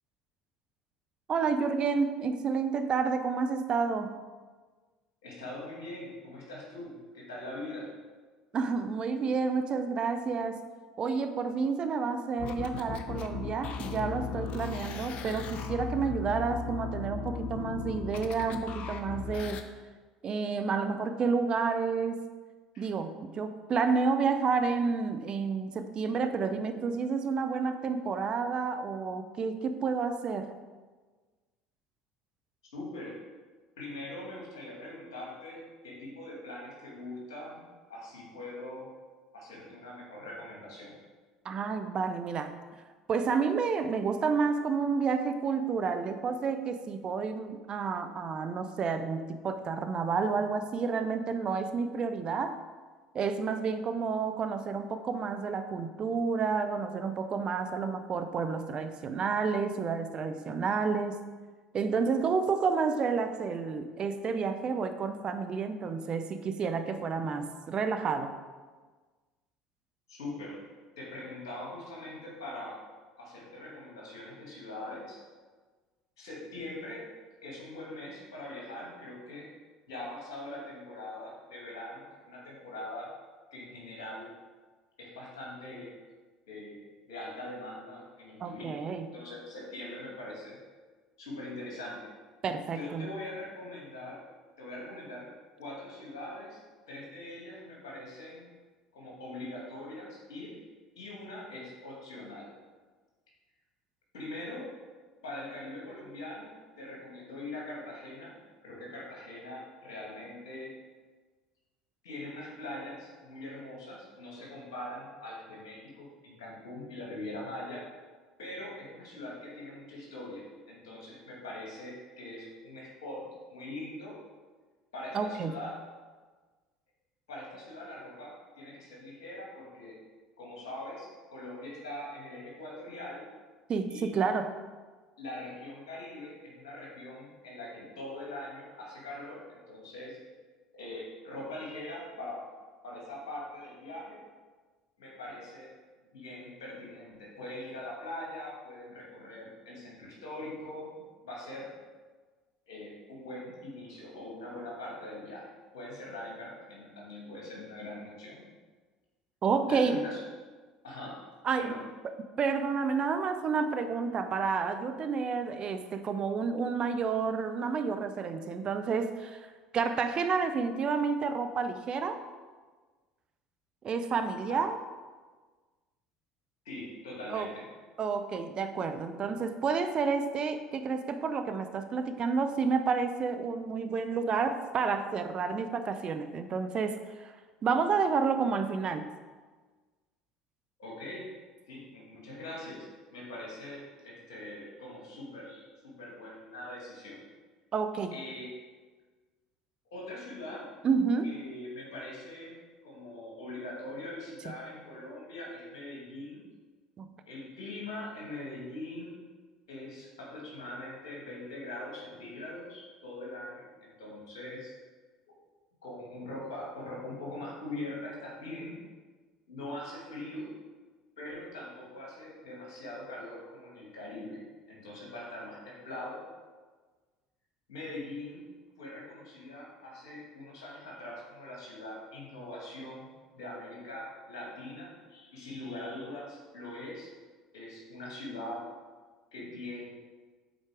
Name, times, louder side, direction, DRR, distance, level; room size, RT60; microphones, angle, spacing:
voice 1, 1.3-4.2 8.5-10.7 11.0-19.7 20.2-22.3 22.8-30.5 41.4-42.6 43.1-52.6 53.1-61.3 61.7-68.3 88.4-89.1 92.4-93.1 125.1-125.5 133.7-134.5 159.4-160.0 161.4-161.7 162.0-162.1 162.4-172.2 173.8-174.8 177.3-177.5 178.0-187.3 187.6-189.1 197.7-198.1 200.8-201.4 207.0-207.1, right 5 dB, 40° right, 8 dB, 0.6 m, -30 dB
voice 2, 5.2-7.9 22.7-22.8 32.7-33.2 33.8-37.6 37.9-38.9 39.3-41.0 70.1-70.6 71.0-72.9 73.2-75.2 76.2-77.1 77.4-79.5 79.9-83.1 83.5-84.3 85.0-85.9 86.5-86.8 87.1-90.6 91.2-92.1 92.7-94.3 94.6-96.6 96.9-98.5 98.9-100.6 101.0-102.5 104.1-104.7 105.2-110.7 112.0-117.9 118.4-124.2 124.9-125.8 127.3-130.0 130.4-133.3 133.9-134.1 135.2-140.2 140.7-142.5 142.8-144.2 145.0-145.7 146.1-150.9 151.2-151.7 152.7-158.4 159.7-160.2 160.8-161.3 161.6-161.8 174.5-174.7 176.6-177.7 190.8-191.3 191.7-197.2 198.1-198.5 199.9-200.8 201.2-206.4 207.3-209.2 209.7-214.7 215.8-218.8 219.5-220.5 221.2-224.4 224.7-226.2 227.7-228.5 228.8-237.1 237.5-238.7 239.3-239.9, left 1 dB, 75° left, -3 dB, 2.4 m, -42 dB
sound 1, 12.4-19.6, left 6 dB, 55° left, 0.6 m, -37 dB
7.7 x 4.5 x 4.9 m, 1.4 s
hypercardioid pair, 65°, 2 cm